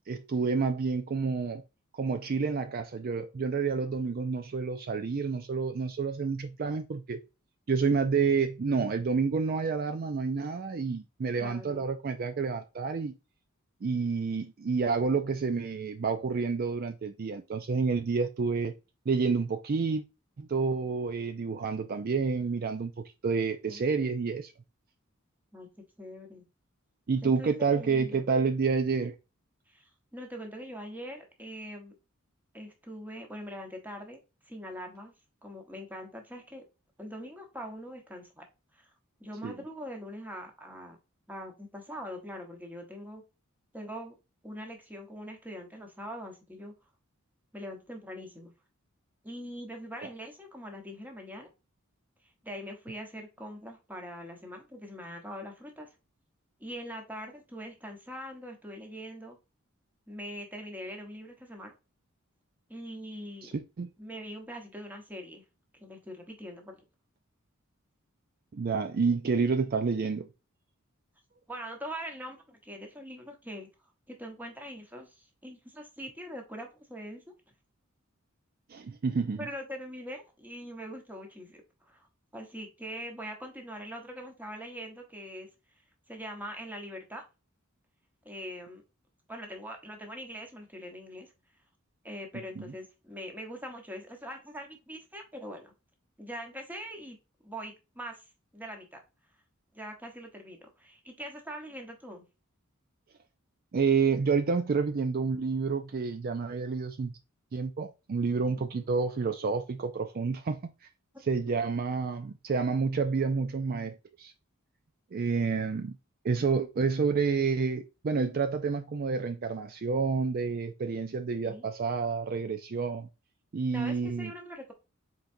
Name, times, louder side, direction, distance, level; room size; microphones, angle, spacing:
voice 1, 0.1-1.6 1.9-7.2 7.7-13.1 13.8-18.7 19.1-20.0 20.4-24.5 27.1-29.1 39.4-39.6 63.4-63.9 68.5-70.3 78.7-79.4 92.6-92.7 103.7-107.2 107.5-110.7 111.2-114.3 115.1-115.9 116.2-123.1 123.5-124.3, right 5 dB, 45° right, 0.4 m, -29 dB
voice 2, 11.4-11.8 23.7-23.9 25.5-25.7 26.0-26.4 27.2-28.3 29.7-31.9 32.5-35.1 35.4-36.6 37.0-38.4 38.7-38.9 39.2-41.0 41.3-43.2 43.7-44.1 44.4-46.7 47.5-48.5 49.2-51.5 52.4-55.9 56.6-59.4 60.1-61.7 62.7-63.5 64.0-65.4 65.8-66.8 71.5-73.7 74.1-77.2 79.4-82.1 82.3-85.5 86.1-87.2 88.2-88.8 89.3-91.3 92.0-95.7 96.2-97.2 97.4-98.2 98.5-99.0 99.7-102.2 108.6-108.7 121.4-121.7 123.7-124.7, equal, 10° right, 1.1 m, -42 dB
4.5 x 3.9 x 2.6 m
head